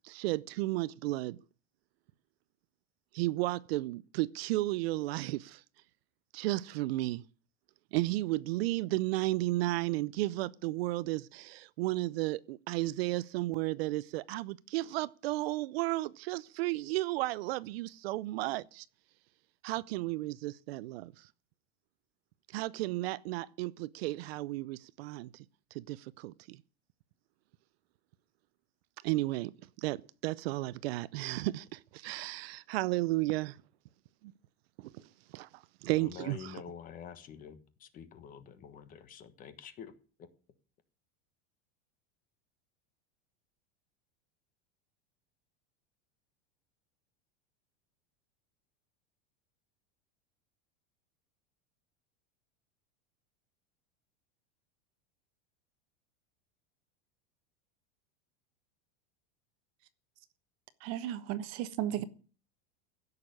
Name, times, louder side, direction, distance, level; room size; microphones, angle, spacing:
voice 1, 0.0-1.4 3.1-5.6 6.3-7.2 7.9-18.9 19.6-21.3 22.5-25.4 25.7-26.6 29.0-33.6 34.8-34.9 35.3-36.5, right 18 dB, 65° right, 0.6 m, -33 dB
voice 2, 35.9-39.9, left 8 dB, 25° left, 1.4 m, -47 dB
voice 3, 60.8-62.0, right 12 dB, 45° right, 1.2 m, -35 dB
16.0 x 6.9 x 9.6 m
supercardioid pair, 170°, 33 cm